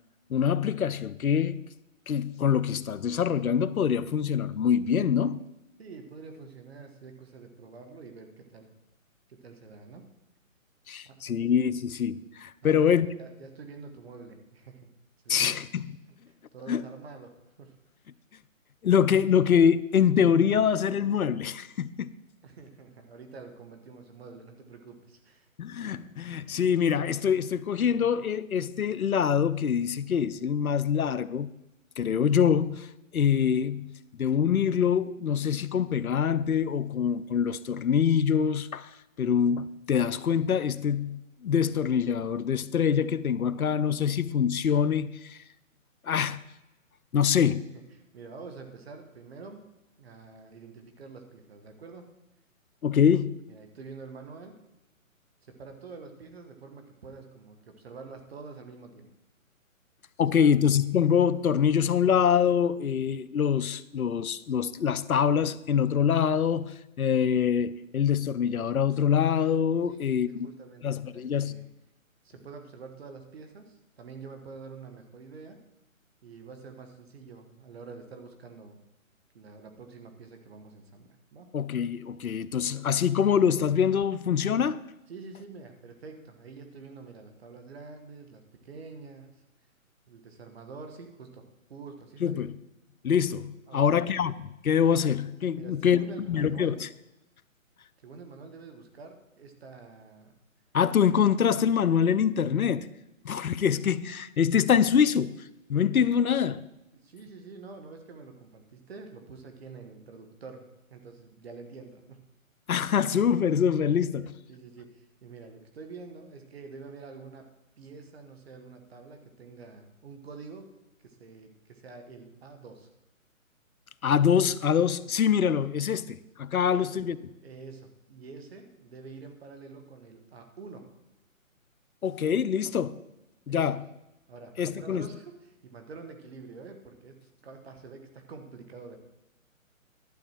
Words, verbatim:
una aplicación que, que con lo que estás desarrollando podría funcionar muy bien, ¿no? Sí, podría funcionar, sería cosa de probarlo y ver qué tal, qué tal se da, ¿no? Ah, Sí, sí, sí. ah, Pero mira, bueno, ya, ya estoy viendo tu mueble. Se ve todo desarmado. lo que, lo que en teoría va a ser el mueble. Ahorita lo convertimos en mueble, no te preocupes. Sí, mira, estoy, estoy cogiendo eh, este lado que dice que es el más largo, creo yo. eh, debo unirlo, no sé si con pegante o con, con los tornillos, pero te das cuenta, este destornillador de estrella que tengo acá, no sé si funcione. Ah, no sé. Mira, vamos a empezar primero a identificar las piezas, ¿de acuerdo? Ok, Mira, estoy viendo el manual. Separa todas las piezas de forma que puedas como que observarlas todas al mismo tiempo. ok, entonces pongo tornillos a un lado, eh, los, los, los- las tablas en otro lado, eh, el destornillador a otro lado, Sí, eh, sí, justamente. las Entonces varillas. eh, se puede observar todas las piezas. También yo me puedo dar una mejor idea y va a ser más sencillo a la hora de estar buscando la, la próxima pieza que vamos a ensamblar, ¿va? Ok, ok, entonces así como lo estás viendo, ¿funciona? Sí, sí, sí, mira, perfecto. Ahí ya estoy viendo, mira, las tablas grandes, las pequeñas, el desarmador, sí, justo, justo, así está Súper, bien. listo. Ok, ¿Ahora qué hago? ¿Qué debo hacer? ¿Qué, mira, qué es según lo el primero que debo manual, hacer? según el manual debes buscar esta... Ah, tú encontraste el manual en internet, porque es que este está en suizo, no entiendo nada. Sí, sí, sí, no, no es que me lo compartiste, lo puse aquí en el traductor, entonces ya le entiendo. Ah, súper, súper, listo. Sí, sí, sí. Y mira, lo que estoy viendo es que debe haber alguna pieza, no sé, alguna tabla que tenga un código que, se, que sea el A dos. A dos, a dos, sí, míralo, es este. Acá lo estoy viendo. Eso. Y ese debe ir en paralelo con el A uno. Ok, listo. Listo. Ya. Ahora, Este con este. apúntalos y mantener un equilibrio, ¿eh? Porque esto se ve que está complicado de ver.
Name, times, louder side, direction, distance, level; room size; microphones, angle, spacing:
voice 1, 0.3-1.6 2.1-5.4 10.9-13.1 15.3-15.8 16.7-16.8 18.8-22.1 25.6-31.5 32.0-32.9 33.1-33.9 34.2-38.9 39.2-45.4 46.0-46.4 47.1-47.6 52.8-53.3 60.2-70.5 70.8-71.5 81.5-84.8 92.2-92.5 93.0-96.9 100.7-102.9 103.2-105.4 105.7-106.6 112.7-114.4 124.0-127.2 132.0-133.0 133.5-133.8 134.6-135.1, left 8 dB, 90° left, 0.7 m, -25 dB
voice 2, 5.8-8.7 9.3-10.0 11.0-11.2 12.6-14.9 15.2-15.6 16.1-17.8 22.4-25.5 47.2-47.5 47.7-49.6 50.0-52.1 53.5-54.6 55.4-59.1 60.4-60.5 69.9-71.6 72.2-75.6 76.2-78.8 79.3-81.5 85.1-89.4 90.1-92.5 93.7-94.2 95.5-96.8 98.0-100.3 107.0-112.2 114.5-120.7 121.0-122.9 127.4-130.9 133.5-133.8 134.3-139.0, right 4 dB, 45° right, 1.5 m, -47 dB
11.5 x 8.1 x 4.5 m
hypercardioid pair, 155°, 42 cm